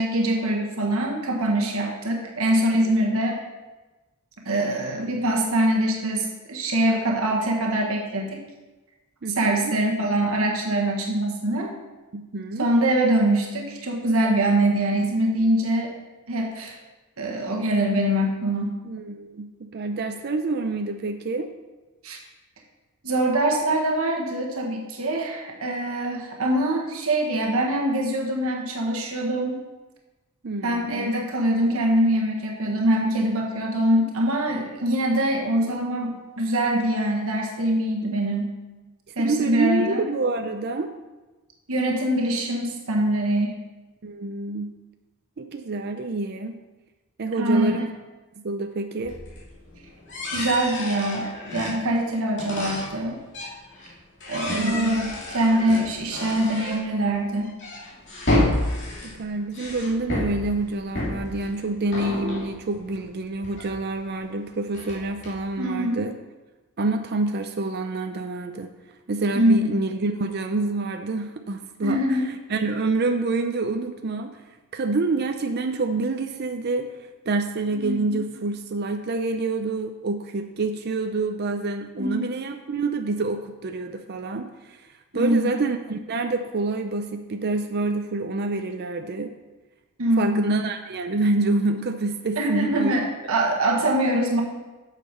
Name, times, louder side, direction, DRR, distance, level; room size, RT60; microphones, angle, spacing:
voice 1, 0.0-3.4 4.4-8.4 9.4-11.7 12.6-15.9 16.3-16.8 17.2-18.8 22.0-22.2 23.0-29.6 30.6-38.5 39.2-40.1 41.7-43.6 47.4-47.8 50.3-53.2 54.3-55.0 55.3-57.5 65.6-66.0 69.3-69.7 71.8-72.3 77.7-78.2 81.9-82.3 85.1-85.5 90.0-90.5 92.4-94.4, right 1 dB, 70° right, 0 dB, 1.3 m, -23 dB
voice 2, 9.2-9.8 12.1-12.7 14.5-14.9 18.8-21.5 30.4-31.2 38.3-38.4 39.1-40.9 44.0-44.7 45.4-46.5 47.2-47.9 48.4-49.2 54.5-55.1 59.0-66.1 66.8-68.7 69.1-72.2 72.5-89.3 90.2-93.0, right 3 dB, 45° right, 6 dB, 0.5 m, -27 dB
sound 1, 49.0-53.9 54.2-64.3 64.6-65.9, left 1 dB, 55° left, 2.7 m, -31 dB
8.3 x 6.7 x 5.5 m, 1.2 s
head